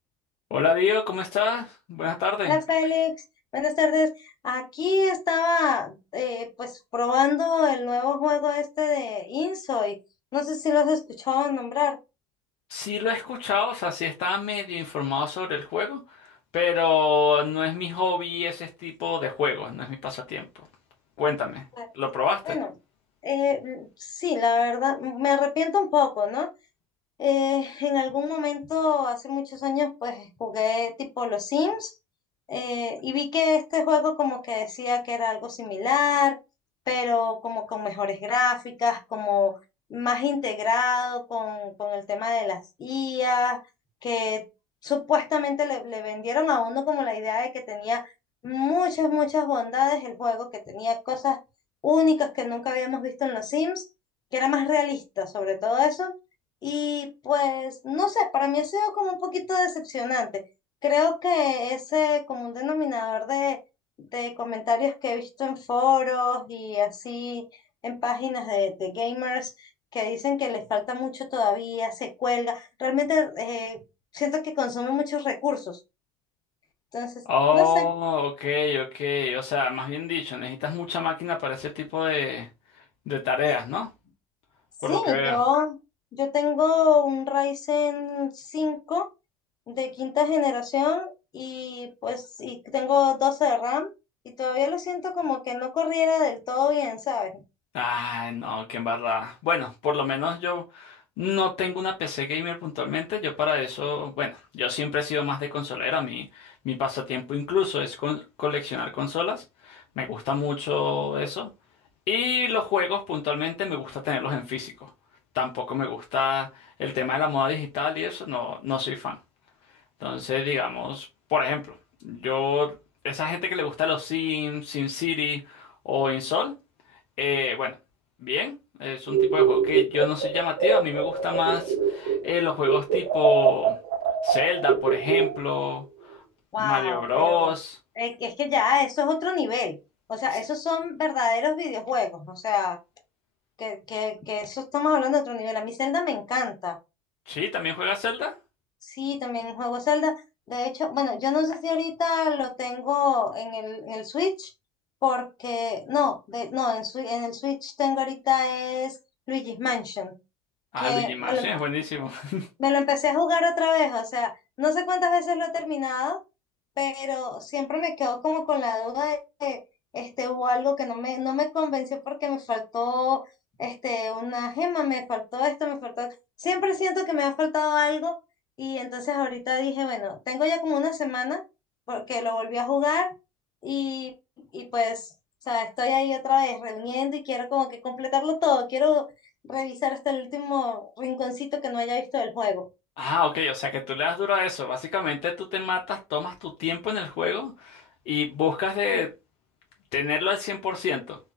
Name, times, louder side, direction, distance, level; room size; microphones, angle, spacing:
voice 1, 0.5-2.6 12.7-20.4 21.2-21.6 21.9-22.6 77.3-82.5 82.7-83.9 84.8-85.4 97.7-111.5 112.1-114.9 115.3-119.2 120.0-121.7 122.0-122.8 123.0-126.5 126.9-127.7 128.2-128.5 128.8-133.8 134.2-136.2 136.6-137.8 147.3-148.3 160.7-162.5 193.0-199.1 199.9-201.2, left 6 dB, 60° left, 0.5 m, -27 dB
voice 2, 2.4-3.1 3.5-10.0 10.3-12.0 21.8-21.9 22.5-22.7 23.2-26.5 27.2-31.9 32.5-36.4 36.9-39.5 39.9-43.6 44.0-44.4 44.8-48.1 48.4-51.4 51.8-53.8 54.3-56.1 56.6-60.4 60.8-63.6 64.1-67.4 67.8-73.8 74.1-75.8 76.9-77.2 77.5-77.8 84.9-85.7 86.1-89.1 89.7-93.9 94.4-97.4 136.5-137.5 138.0-139.7 140.1-142.8 143.6-146.8 148.8-150.1 150.5-154.5 155.0-158.9 159.3-160.1 160.8-161.5 162.6-164.3 164.6-166.2 166.8-169.6 169.9-173.2 173.6-176.1 176.4-178.1 178.6-181.4 181.9-183.1 183.6-184.1 184.5-185.0 185.5-189.1 189.4-192.7, left 6 dB, 40° left, 0.8 m, -26 dB
sound 1, 129.1-132.3 132.6-135.7, right 7 dB, 85° right, 0.6 m, -23 dB
3.2 x 2.3 x 2.3 m
hypercardioid pair, 75°, 11 cm